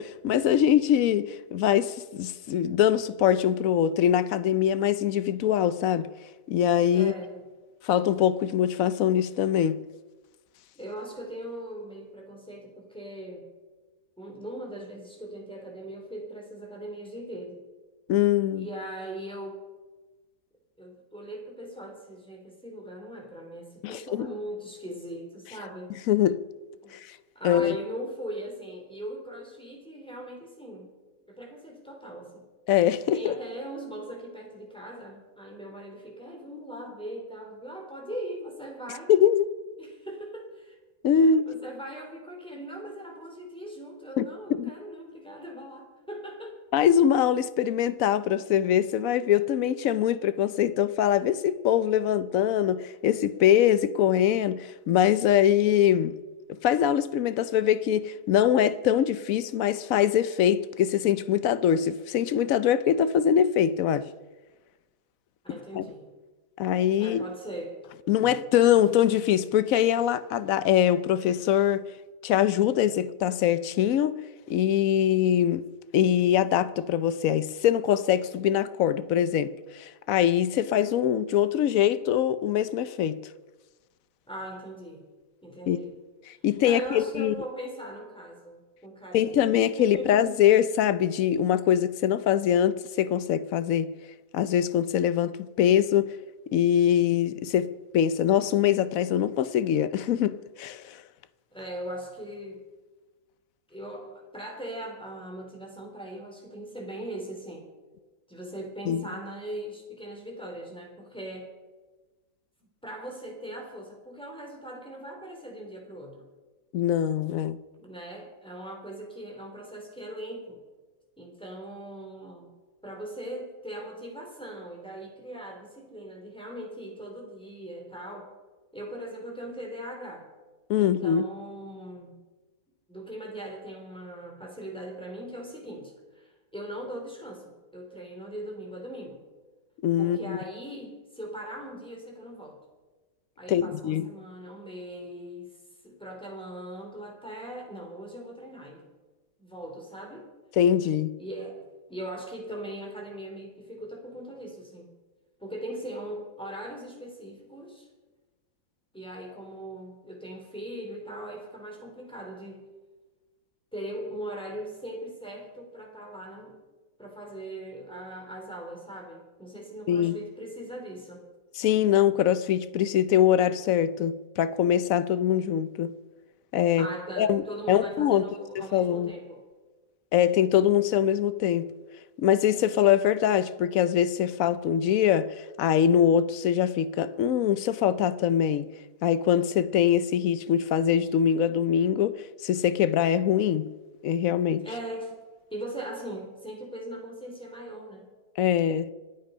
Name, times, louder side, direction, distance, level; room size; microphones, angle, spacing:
voice 1, 0.0-6.1 6.5-7.1 7.8-9.8 18.1-18.7 23.8-24.3 26.1-26.4 26.9-27.0 27.4-27.8 32.7-33.3 39.1-39.5 41.0-41.4 44.2-44.3 44.6-44.7 46.7-56.2 56.6-64.1 65.5-65.8 66.6-67.2 68.1-71.8 72.2-74.1 74.5-75.6 75.9-83.2 85.7-85.8 86.3-87.4 89.1-93.9 94.3-96.1 96.5-101.0 108.9-109.0 116.7-117.6 130.7-131.2 139.8-140.4 143.5-144.1 150.6-151.1 169.9-170.1 171.6-175.9 176.5-176.9 177.2-178.3 178.5-179.1 180.1-181.7 182.2-188.7 189.0-192.1 192.4-193.7 194.0-194.7 198.4-198.9, left 10 dB, 70° left, 0.8 m, -23 dB
voice 2, 6.9-7.4 10.7-13.5 14.2-17.6 18.6-19.6 20.8-25.9 26.8-27.0 27.3-30.9 31.3-32.4 33.1-39.1 39.8-40.8 41.2-46.6 65.4-66.1 67.0-67.9 68.2-68.3 84.3-85.1 85.4-86.0 86.6-89.4 89.8-90.2 101.5-102.7 103.7-107.7 108.3-111.5 112.8-116.3 117.8-120.6 121.2-122.6 122.8-128.3 128.7-130.3 130.7-132.2 132.9-139.2 140.0-142.6 143.4-145.5 145.8-148.9 149.4-150.3 151.2-154.9 155.4-157.9 158.9-162.7 163.7-166.6 167.0-171.3 176.8-179.4 194.6-195.2 195.5-198.1, right 1 dB, ahead, 3.9 m, -40 dB
26.0 x 9.0 x 5.5 m
omnidirectional pair, 2.1 m